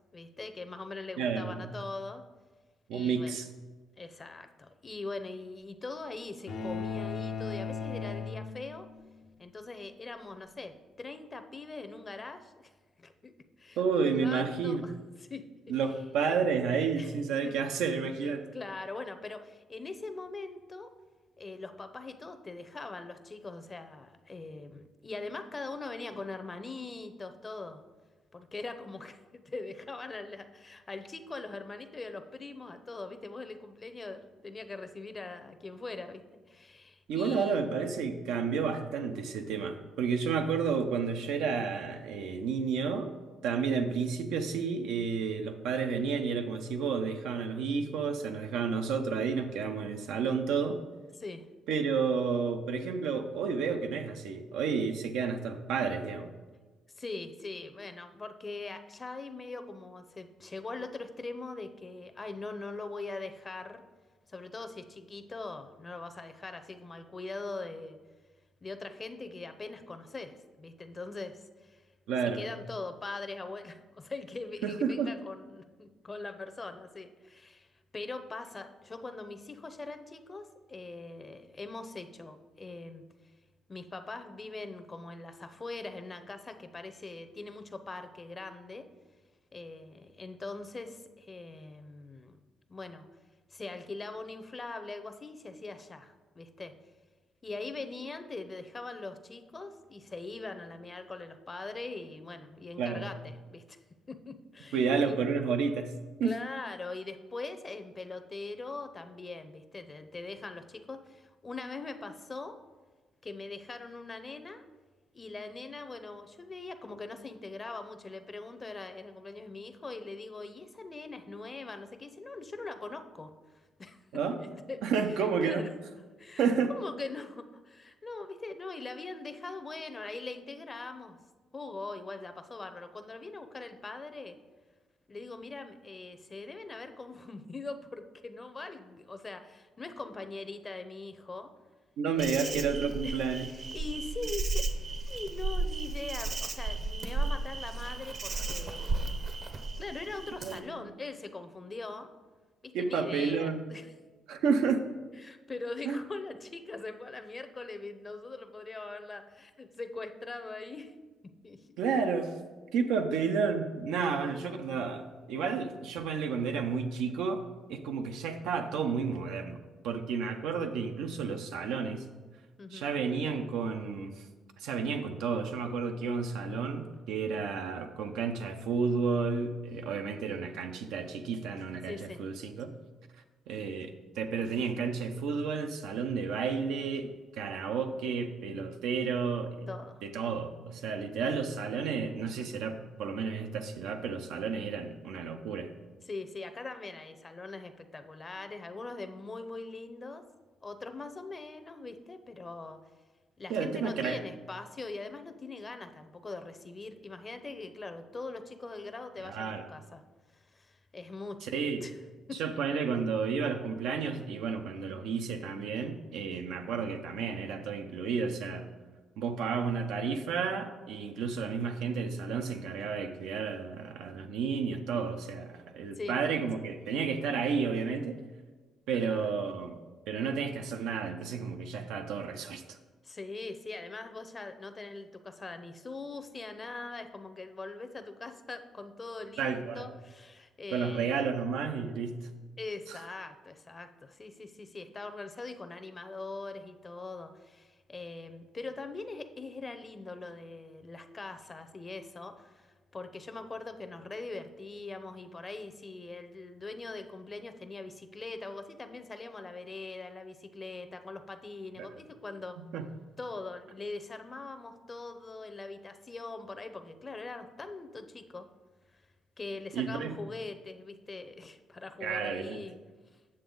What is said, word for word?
¿viste? Que más o menos le gustaban a Claro, todos. un Y bueno, mix. exacto. Y bueno, y, y todo ahí, se comía ahí, todo. Y a veces era el día feo. Entonces eh, éramos, no sé, treinta pibes en un garage Uy, me jugando. imagino. Sí. Los padres ahí sin saber qué hacer, imagínate. Claro, bueno, pero en ese momento eh, los papás y todos te dejaban los chicos, o sea, eh, y además cada uno venía con hermanitos, todo, porque era como que te dejaban a la- al chico, a los hermanitos y a los primos, a todos, ¿viste? Vos en el cumpleaños tenía que recibir a, a quien fuera, ¿viste? Igual ahora me Y... parece que cambió bastante ese tema, porque yo me acuerdo cuando yo era eh, niño, también al principio sí, eh, los padres venían y era como si vos dejaban a los hijos, se nos dejaban a nosotros ahí, nos quedábamos en el salón todo, Sí. pero por ejemplo, hoy veo que no es así, hoy se quedan hasta los padres, digamos. Sí, sí, bueno, porque ya hay medio como se llegó al otro extremo de que, ay, no, no lo voy a dejar, sobre todo si es chiquito, no lo vas a dejar así como al cuidado de, de otra gente que apenas conoces, ¿viste? Entonces se quedan Claro. todos, padres, abuelos, o sea, el que, el que venga con, con la persona, sí. Pero pasa, yo cuando mis hijos ya eran chicos, eh, hemos hecho, eh, mis papás viven como en las afueras, en una casa que parece, tiene mucho parque grande, eh, entonces, eh, bueno, se alquilaba un inflable, algo así, y se hacía allá, ¿viste? Y ahí venían, te dejaban los chicos y se iban a la miércoles los padres y bueno, y Claro. encargate, ¿viste? Cuidalos por unas horitas. Claro, y después en pelotero también, ¿viste? Te, te dejan los chicos. Una vez me pasó que me dejaron una nena y la nena, bueno, yo veía como que no se integraba mucho. Le pregunto, era, era el cumpleaños de mi hijo, y le digo, ¿y esa nena es nueva? No sé qué. Dice, no, yo no la conozco. ¿No? ¿Viste? ¿Cómo que no? Claro. ¿Cómo que no? No, ¿viste? No, y la habían dejado, bueno, ahí la integramos. Jugó, igual la pasó bárbaro. Cuando la viene a buscar el padre, le digo, mira, eh, se deben haber confundido porque no va, o sea, no es compañerita de mi hijo. No me digas que era otro Y, cumpleaños. y sí, dice, y no, ni idea, o sea, me va a matar la madre porque, claro, era otro salón, él se confundió, viste, Qué ni idea. papelón. Pero dejó a la chica, se fue a la miércoles y nosotros podríamos haberla secuestrado ahí. Claro, qué papelón. Nada, bueno, yo cuando. Igual yo ponele cuando era muy chico, es como que ya estaba todo muy moderno. Porque me acuerdo que incluso los salones Ujú. ya venían con. O sea, venían con todo. Yo me acuerdo que iba a un salón que era con cancha de fútbol. Eh, obviamente era una canchita chiquita, no una Sí, cancha de fútbol sí. cinco. Eh, te- pero tenían cancha de fútbol, salón de baile, karaoke, pelotero, eh, de Todo. todo. O sea, literal los salones, no sé si será por lo menos en esta ciudad, pero los salones eran una locura. Sí, sí, acá también hay salones espectaculares, algunos de muy, muy lindos, otros más o menos, ¿viste? Pero la Claro, el gente tema no que tiene era... espacio y además no tiene ganas tampoco de recibir. Imagínate que, claro, todos los chicos del grado te vayan a tu Claro. casa. Es mucho. Sí, yo ponele cuando iba a los cumpleaños y bueno, cuando los hice también, eh, me acuerdo que también era todo incluido, o sea, vos pagabas una tarifa e incluso la misma gente del salón se encargaba de cuidar a, a los niños, todo, o sea, el Sí, padre como que tenía que estar ahí, obviamente, pero, pero no tenías que hacer nada, entonces como que ya estaba todo resuelto. sí, sí, además vos ya no tenés tu casa ni sucia, nada, es como que volvés a tu casa con todo Tal listo. cual. Con los regalos Eh, nomás y listo. Exacto, exacto. Sí, sí, sí, sí. Está organizado y con animadores y todo. Eh, pero también es- era lindo lo de las casas y eso, porque yo me acuerdo que nos re divertíamos y por ahí si el dueño de cumpleaños tenía bicicleta o algo así, también salíamos a la vereda en la bicicleta, con los patines, con- ¿viste? Cuando todo, le desarmábamos todo en la habitación por ahí, porque claro, éramos tanto chicos que le Y por sacábamos ahí, juguetes, ¿viste? Para jugar claro, ahí.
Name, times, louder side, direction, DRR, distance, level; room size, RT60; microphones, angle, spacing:
voice 1, 0.1-2.2 2.9-3.3 4.0-8.9 9.4-12.5 13.0-14.9 15.3-15.5 17.0-17.1 18.5-20.9 21.4-27.8 28.3-36.2 36.5-37.9 51.2-51.4 57.0-63.8 64.3-68.0 68.6-71.8 72.2-77.7 77.9-83.0 83.7-88.9 89.5-92.4 92.7-93.1 93.5-96.7 97.4-103.8 104.1-105.3 106.2-112.6 113.2-114.6 115.1-123.3 123.8-124.0 124.3-124.8 125.2-125.7 126.2-131.2 131.5-134.4 135.1-141.5 142.2-142.7 143.0-143.2 143.5-144.7 145.1-149.3 149.8-152.1 152.6-153.9 155.2-160.9 161.4-161.8 163.9-164.6 172.6-172.9 181.9-182.2 189.7-190.0 196.1-200.2 200.6-202.8 203.4-210.0 210.3-212.0 212.3-212.4 226.0-226.2 228.9-229.2 233.0-241.2 242.6-252.7 252.9-262.6 263.2-268.5 269.4-272.8, left 3 dB, 30° left, 9 dB, 0.7 m, -42 dB
voice 2, 1.2-1.8 2.9-3.5 13.8-14.9 15.7-18.5 37.1-43.1 43.4-50.8 51.7-56.3 72.1-72.4 74.6-75.1 102.8-103.1 104.7-105.9 106.2-106.3 124.1-124.4 124.8-125.6 126.4-126.7 142.0-143.5 150.4-150.8 152.7-153.6 154.3-154.8 155.8-156.0 161.8-162.3 162.7-167.4 167.7-169.6 169.8-172.1 172.7-174.1 174.6-182.7 183.5-189.7 190.0-195.7 203.5-204.2 209.2-209.7 211.4-211.9 212.4-218.7 219.2-228.2 228.9-229.8 230.1-232.8 239.4-239.9 240.7-242.3 242.9-243.0 261.8-261.9 262.7-262.8 269.7-270.1 272.0-272.6, right 5 dB, 90° right, 6 dB, 0.7 m, -31 dB
sound 1, 6.5-9.0, left 5 dB, 65° left, 0.8 m, -36 dB
Insect, 142.2-150.6, right 2 dB, 50° right, 0.8 m, -34 dB
8.8 x 7.0 x 3.9 m, 1.3 s
cardioid pair, 90°, 0 cm